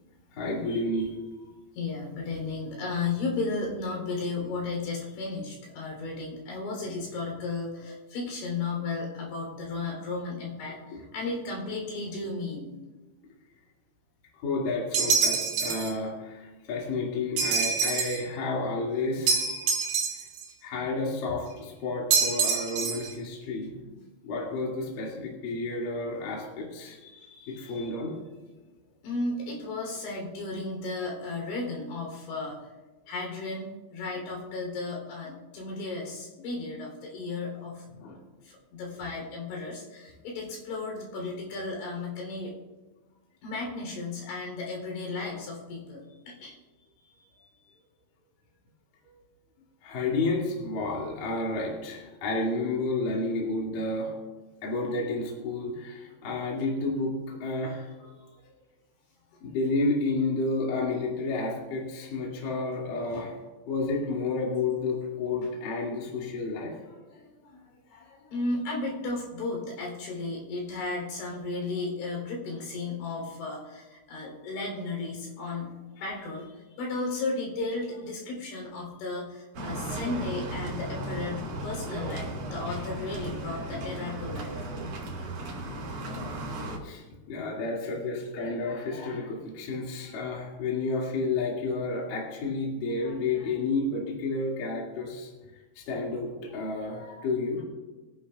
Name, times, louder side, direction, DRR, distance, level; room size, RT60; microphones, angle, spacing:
voice 1, 0.3-1.1 6.9-7.0 10.9-11.0 14.4-19.5 20.6-23.7 24.2-27.0 27.5-28.2 38.0-38.2 49.0-49.1 49.8-54.1 54.6-58.1 59.4-63.3 63.7-66.8 83.1-83.9 86.8-87.0 87.3-95.3 95.8-97.6, left 3 dB, 55° left, -3 dB, 3.6 m, -31 dB
voice 2, 1.8-12.7 23.8-23.9 27.0-27.9 29.0-32.6 33.1-37.8 38.4-42.5 43.4-46.5 63.1-63.2 67.1-67.6 67.9-84.7, left 3 dB, 85° left, -1 dB, 5.8 m, -34 dB
sound 1, 14.9-15.9 17.4-18.2 19.3-20.4 22.1-23.1, right 5 dB, 70° right, 3.5 m, -26 dB
sound 2, 79.5-86.8, right 1 dB, 50° right, 3.5 m, -36 dB
24.0 x 9.8 x 2.4 m, 1.2 s
omnidirectional pair, 5.2 m